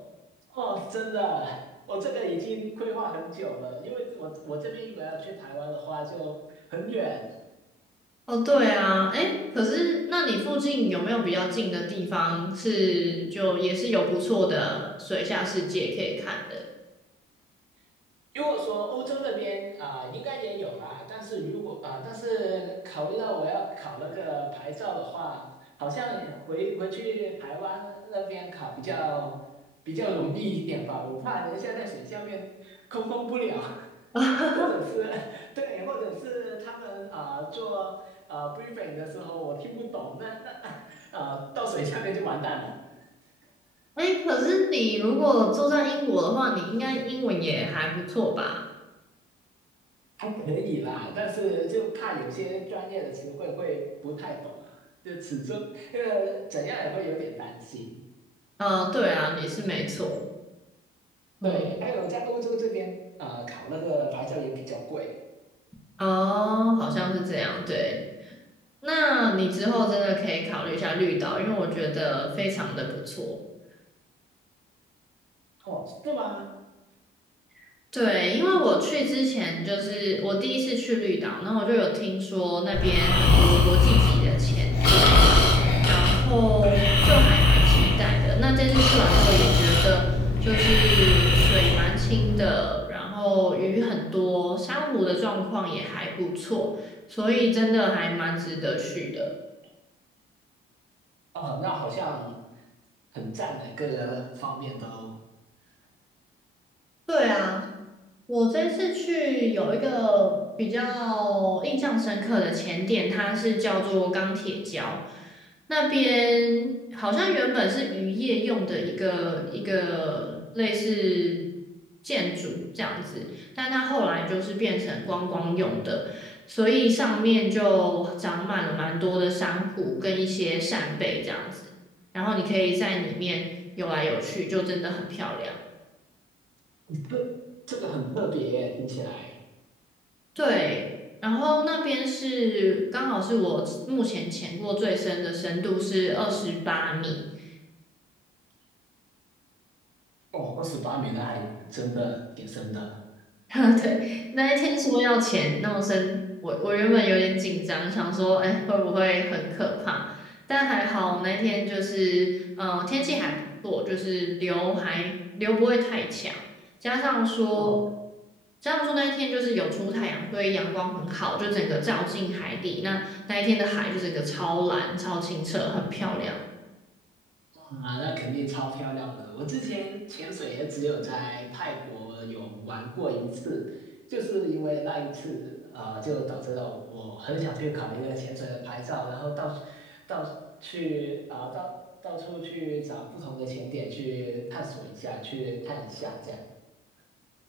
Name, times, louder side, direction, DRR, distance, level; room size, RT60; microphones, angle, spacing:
voice 1, 0.5-1.6 1.9-7.2 18.3-29.3 29.9-33.9 34.6-42.7 50.2-54.7 55.0-58.0 61.4-65.1 75.6-76.5 101.3-102.6 103.1-105.2 136.9-137.2 137.7-139.4 150.3-153.0 167.5-167.8 177.5-190.3 190.6-191.7 192.0-196.5, right 3 dB, 75° right, 0 dB, 0.6 m, -32 dB
voice 2, 8.3-16.6 34.1-34.7 44.0-48.6 58.6-60.2 61.4-61.6 66.0-68.3 68.8-73.4 77.9-85.1 85.8-99.3 107.1-107.6 108.3-121.4 122.0-131.6 132.1-133.5 133.8-135.6 140.4-140.9 141.2-147.2 153.5-166.4 166.8-167.8 168.6-176.4, equal, ahead, -3 dB, 0.7 m, -26 dB
Breathing, 82.7-92.4, left 2 dB, 55° left, 0.8 m, -20 dB
3.7 x 2.4 x 2.8 m, 1.0 s
cardioid pair, 90°, 20 cm